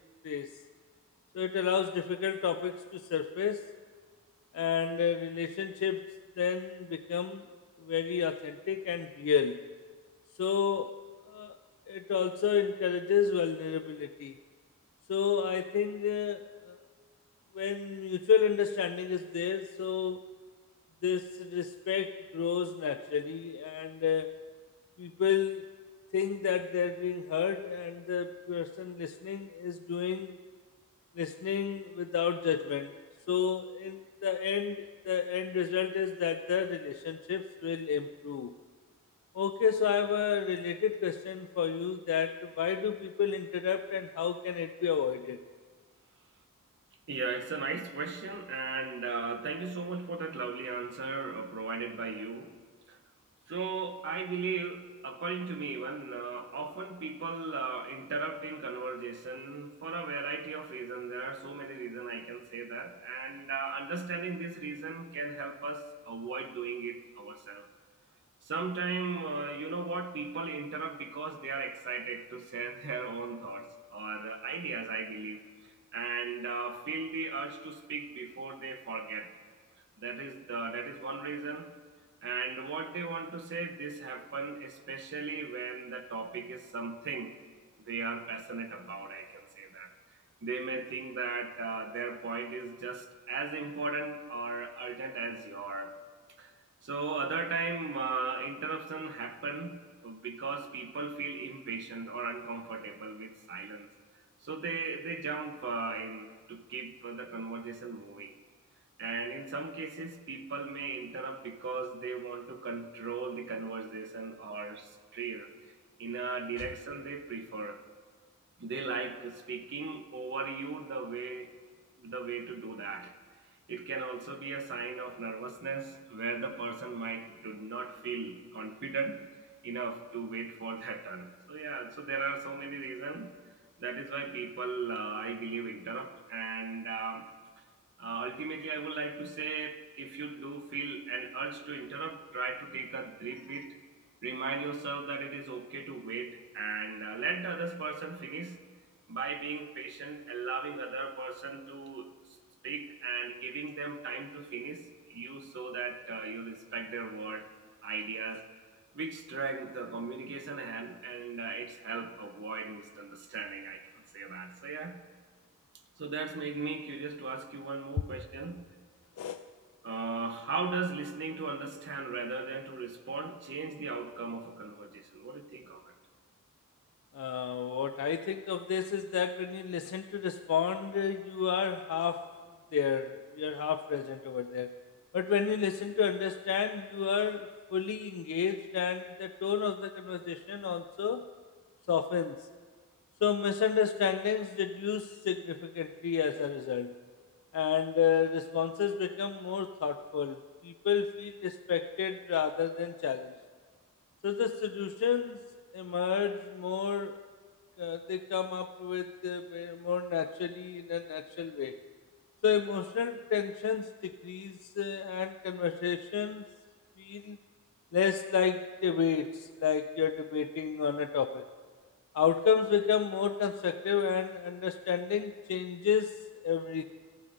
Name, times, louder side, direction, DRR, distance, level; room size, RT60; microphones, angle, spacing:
voice 1, 1.3-3.7 4.5-6.1 6.4-7.5 7.8-9.7 10.4-11.0 11.3-11.6 11.9-14.3 15.1-16.8 17.5-20.2 21.0-24.4 25.0-25.7 26.1-30.3 31.2-32.9 33.3-38.5 39.3-45.4 169.2-169.4 177.1-182.3 182.7-184.7 185.1-191.3 191.9-192.5 193.2-197.0 197.5-203.4 204.2-205.4 205.7-207.2 207.8-211.8 212.4-216.5 217.0-217.4 217.9-221.5 222.1-226.8, left 7 dB, 65° left, 7 dB, 0.3 m, -31 dB
voice 2, 47.1-52.5 52.9-53.0 53.5-67.7 68.4-75.4 75.9-79.3 80.0-81.7 82.2-87.3 87.9-89.9 90.4-95.9 96.4-96.5 96.8-99.8 100.0-103.9 104.4-108.3 109.0-115.5 116.0-117.8 118.6-121.5 122.0-123.1 123.7-129.2 129.6-133.3 133.8-137.2 138.0-143.7 144.2-148.6 149.1-152.1 152.6-154.8 155.1-157.5 157.8-158.4 158.9-165.0 166.0-168.7 169.8-175.9, right 4 dB, 55° right, 6 dB, 0.8 m, -37 dB
14.5 x 12.0 x 2.6 m, 1.5 s
head